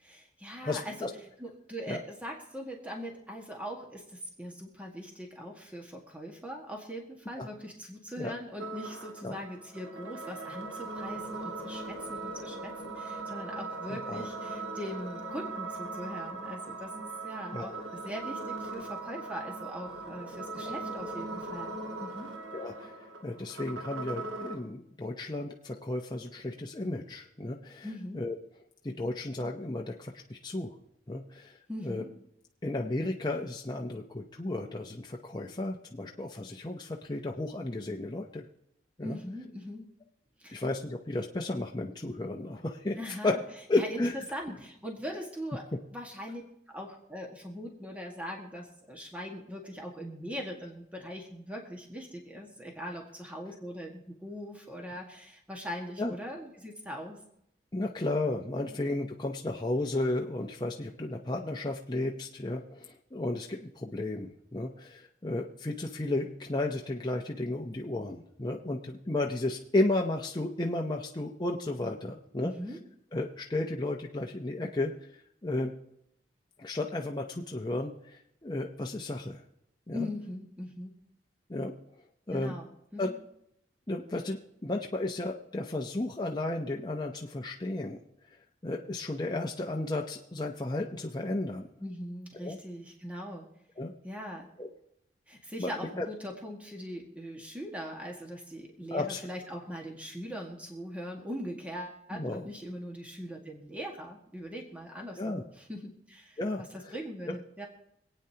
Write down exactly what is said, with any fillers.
Ja, Hast also, hast du du, ja? äh, sagst somit damit also auch ist es ja super wichtig, auch für Verkäufer auf jeden Fall Ja. wirklich Ja. zuzuhören und nicht Ja. sozusagen jetzt hier groß was anzupreisen und zu schwätzen und zu schwätzen, sondern auch wirklich Genau. dem Kunden zuzuhören. Also, das ist ja Ja. auch sehr wichtig für Verkäufer, also auch, äh, fürs Geschäft auf jeden Fall. Mhm. Ja, äh, deswegen haben ja in Deutschland Verkäufer so 'n schlechtes Image, ne? Mhm. Äh, die Deutschen sagen immer: „Der quatscht mich zu“, ne? Äh, Mhm. in Amerika ist es 'ne andere Kultur. Da sind Verkäufer, zum Beispiel auch Versicherungsvertreter, hoch angesehene Leute, ja? Mhm, mhm. Ich weiß nicht, ob die das besser machen mit'm Zuhören, aber Aha, jedenfalls ja interessant. Und würdest du wahrscheinlich auch, äh, vermuten oder sagen, dass, äh, Schweigen wirklich auch in mehreren Bereichen wirklich wichtig ist, egal ob zu Hause oder im Beruf oder wahrscheinlich, Ja. oder? Wie sieht's da aus? Na klar, meinetwegen, du kommst nach Hause und ich weiß nicht, ob du in 'ner Partnerschaft lebst, ja, und es gibt 'n Problem, ne? Äh, viel zu viele knallen sich dann gleich die Dinge um die Ohren, ne? Und immer dieses: „Immer machst du, immer machst du“ und so weiter, ne? Mhm. Äh, stellt die Leute gleich in die Ecke, äh, statt einfach mal zuzuhören, äh, was ist Sache, ja? Mhm, mhm. Ja, ähm, Genau, äh, mhm. ne, weißt du, manchmal ist ja der Versuch allein, den anderen zu verstehen, äh, ist schon der erste Ansatz, sein Verhalten zu verändern, Mhm, ja? richtig, genau. Ja. Ja. Sicher auch 'n guter Punkt für die, äh, Schüler, also, dass die Lehrer Absolut. vielleicht auch mal den Schülern zuhören, umgekehrt und Genau. nicht immer nur die Schüler dem Lehrer. Überleg mal Ja. andersrum, Ja. was das bringen Ja. würde, ja.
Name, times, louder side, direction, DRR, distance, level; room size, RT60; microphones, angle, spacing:
voice 1, 0.0-1.1 1.4-17.7 18.0-22.3 27.8-28.2 31.7-32.1 39.0-39.9 40.4-40.6 43.0-43.4 43.7-44.0 44.3-46.4 46.7-57.2 58.7-58.8 72.4-72.8 79.9-80.9 82.3-83.1 91.8-93.5 94.0-94.5 95.3-106.4 106.7-107.7, equal, 10° right, 0 dB, 1.6 m, -41 dB
voice 2, 0.6-1.1 1.9-2.0 7.4-7.5 8.2-8.3 9.2-9.4 13.9-14.3 17.5-17.8 20.6-20.7 22.5-22.9 23.2-27.9 28.1-28.4 28.8-30.8 31.1-31.6 31.8-32.0 32.6-38.4 39.0-39.2 40.5-43.0 43.2-43.3 43.7-44.2 56.0-56.1 57.7-72.5 73.1-74.9 75.4-75.7 76.6-79.4 79.9-80.1 81.5-81.7 82.3-82.5 83.0-83.1 83.9-88.0 88.6-91.7 92.4-92.6 93.8-93.9 94.6-94.7 95.6-96.1 98.9-99.2 102.1-102.5 105.2-105.4 106.4-106.9 107.3-107.4, left 2 dB, 25° left, 0 dB, 0.7 m, -33 dB
sound 1, 8.6-24.6, right 3 dB, 80° right, 2.5 m, -39 dB
25.5 x 8.9 x 2.9 m, 0.78 s
head